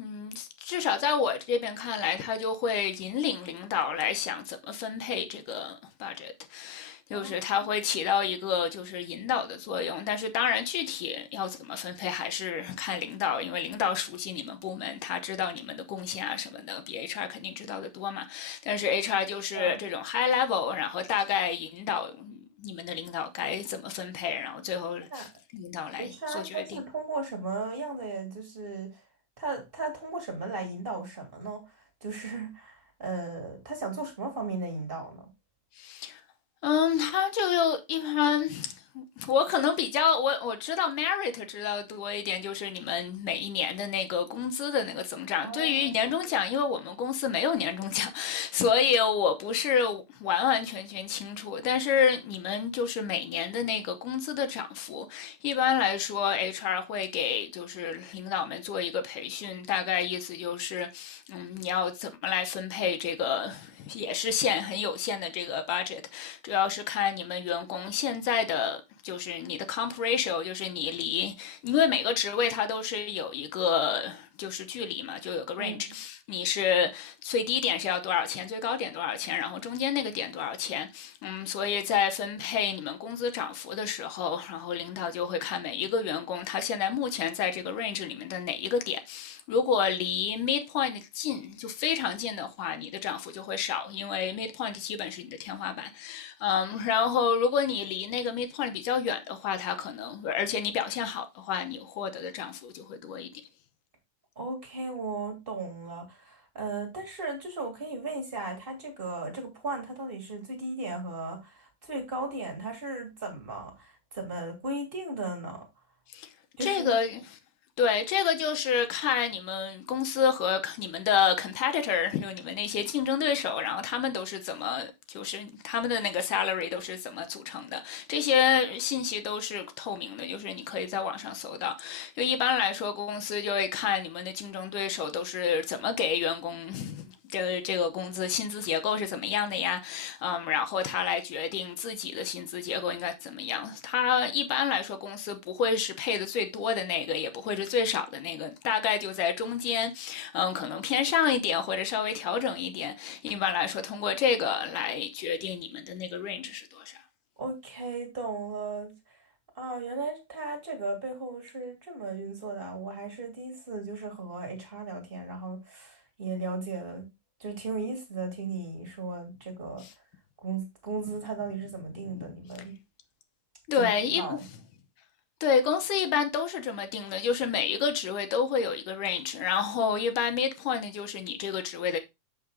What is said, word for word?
嗯，至少在我这边看来，他就会引领领导来想怎么分配这个 budget。就是它会起到一个就是引导的作用，但是当然具体要怎么分配还是看领导，因为领导熟悉你们部门，他知道你们的贡献啊什么的，比 H R 肯定知道的多嘛。但是 H R 就是这种 high level， 然后大概引导你们的领导该怎么分配，然后最后领导来做决定。通过什么样的就是他他通过什么来引导什么呢？就是呃，他想做什么方面的引导呢？嗯，他就一般，我可能比较我我知道 merit 知道多一点，就是你们每一年的那个工资的那个增长。对于年终奖，因为我们公司没有年终奖，所以我不是完完全全清楚。但是你们就是每年的那个工资的涨幅，一般来说 H R 会给就是领导们做一个培训，大概意思就是，嗯，你要怎么来分配这个。也是限很有限的这个 budget， 主要是看你们员工现在的就是你的 comp ratio， 就是你离，因为每个职位它都是有一个就是距离嘛，就有个 range， 你是最低点是要多少钱，最高点多少钱，然后中间那个点多少钱，嗯，所以在分配你们工资涨幅的时候，然后领导就会看每一个员工他现在目前在这个 range 里面的哪一个点。如果离 midpoint 近，就非常近的话，你的涨幅就会少，因为 midpoint 基本是你的天花板。嗯，然后如果你离那个 midpoint 比较远的话，它可能，而且你表现好的话，你获得的涨幅就会多一点。OK，我懂了。呃，但是就是我可以问一下，它这个这个 point 它到底是最低点和最高点，它是怎么怎么规定的呢？这个对，这个就是看你们公司和你们的 competitor， 就你们那些竞争对手，然后他们都是怎么，就是他们的那个 salary 都是怎么组成的，这些信息都是透明的，就是你可以在网上搜到。就一般来说，公司就会看你们的竞争对手都是怎么给员工。这这个工资薪资结构是怎么样的呀？嗯，然后他来决定自己的薪资结构应该怎么样。他一般来说，公司不会是配的最多的那个，也不会是最少的那个，大概就在中间，嗯，可能偏上一点或者稍微调整一点。一般来说，通过这个来决定你们的那个 range 是多少。OK，懂了。啊，原来它这个背后是这么运作的，我还是第一次就是和 H R 聊天，然后也了解了，就挺有意思的。听你说这个工工资它到底是怎么定的，你们怎么对，一报？对，公司一般都是这么定的，就是每一个职位都会有一个 range，然后一般 midpoint 就是你这个职位的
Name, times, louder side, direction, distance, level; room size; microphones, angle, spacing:
voice 1, 0.0-26.8 35.8-36.2 36.6-68.8 69.0-103.4 116.1-116.3 116.6-117.2 117.8-157.0 169.8-169.9 172.1-172.3 173.7-174.4 175.4-182.0, left 7 dB, 75° left, 2.4 m, -29 dB
voice 2, 7.1-7.7 19.5-19.8 25.1-25.3 26.0-29.0 29.4-35.3 45.4-46.1 75.6-75.8 104.3-115.7 116.6-117.0 157.4-159.2 159.5-167.1 167.4-169.8 170.4-172.8 173.8-173.9 174.1-174.4, right 3 dB, 25° right, 1.5 m, -36 dB
7.0 x 5.7 x 3.7 m
omnidirectional pair, 3.8 m